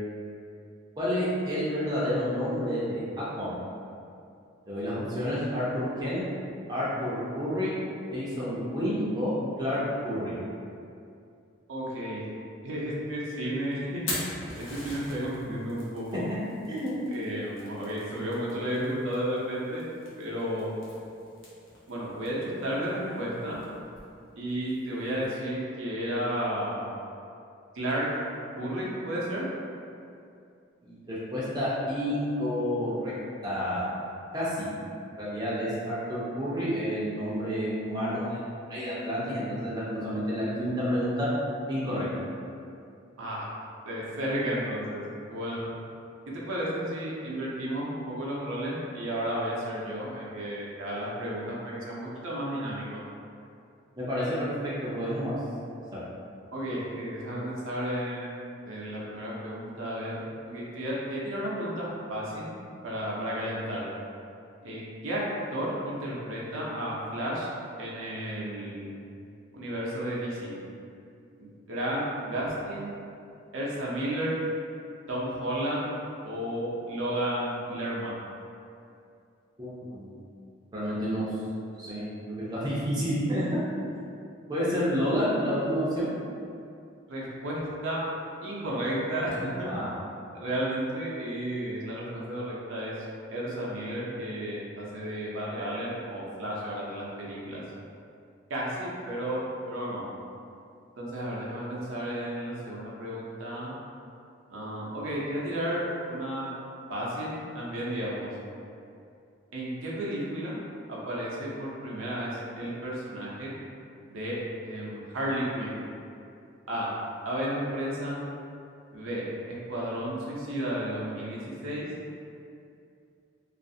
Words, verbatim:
¿Cuál es el verdadero nombre de Japón? Te doy las opciones: Arthur Kent, Arthur Curry, Jason Quinn o Clark Curry. Okey. Este sí me este sí me está confundiendo un poco, eh, como había sabía como tú le habías preguntado de repente, pero bueno, voy a chutar mi respuesta y te voy a decir que era Clark Curry, ¿puede ser? Respuesta incorrecta. Casi. En realidad es Arthur Curry, el nombre humano del rey de Atlantis. Entonces, lastimosamente, la quinta pregunta incorrecta. Ah, de cerca entonces. Bueno, ¿qué te parece si invertimos un poco los roles y ahora voy a ser yo el que te haga las preguntas para que sea un poquito más dinámico? Me parece perfecto. Podemos empezar. Okey, eh, déjame pensar en en la primera pregunta, a ver. Okey, te voy a te voy a tirar una pregunta fácil para para calentar. Eh, ¿qué actor interpreta a Flash en el universo de D C? ¿Grant Gustin, Ezra Miller, Tom Holland o Logan Lerman? Uh, realmente no sé. Creo que está difícil. ¿Puede ser Logan la última opción? Respuesta incorrecta. Ah, Realmente, eh, la respuesta correcta es Ezra Miller, que hace de Barry Allen o Flash, ¿verdad? En las películas. Casi, pero pero no. Entonces, a ver, déjame pensar en la segunda pregunta. Ah, okey, te voy a tirar una fácil también, digamos. ¿En qué película aparece por primera vez el personaje de, em, Harley Quinn? A. Ave de sorpresa. B. Escuadrón Suicida del dos mil dieciséis.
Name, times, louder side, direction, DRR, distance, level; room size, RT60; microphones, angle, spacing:
voice 1, 1.0-3.6 4.7-6.2 6.7-7.7 8.1-10.4 16.7-16.9 30.8-33.1 33.4-33.8 34.3-34.7 35.2-38.4 38.7-41.3 41.7-42.1 54.0-55.4 55.9-56.0 79.6-80.1 80.7-81.3 81.8-83.4 84.5-86.1 89.6-90.0, equal, 20° right, -9 dB, 0.5 m, -29 dB
voice 2, 11.7-12.3 12.6-14.0 14.7-16.2 17.1-19.8 20.2-20.7 21.9-23.6 24.4-26.8 27.7-28.1 28.6-29.5 43.2-43.5 43.8-45.0 45.3-45.6 46.3-53.0 56.5-58.3 58.6-62.5 62.8-63.8 64.6-65.2 65.5-67.5 67.8-68.9 69.5-70.5 71.4-72.9 73.5-74.4 75.1-75.9 76.2-78.2 87.1-88.0 88.4-89.7 90.3-92.9 93.3-97.6 98.5-100.1 101.0-103.7 104.5-106.5 106.9-108.3 109.5-110.6 110.9-112.3 112.6-113.5 114.1-114.4 114.6-115.7 116.7-116.9 117.2-118.2 118.9-121.9, equal, 80° right, -6 dB, 0.6 m, -32 dB
Fire, 13.8-25.3, left 2 dB, 75° left, 0.7 m, -44 dB
2.4 x 2.4 x 2.6 m, 2.5 s
head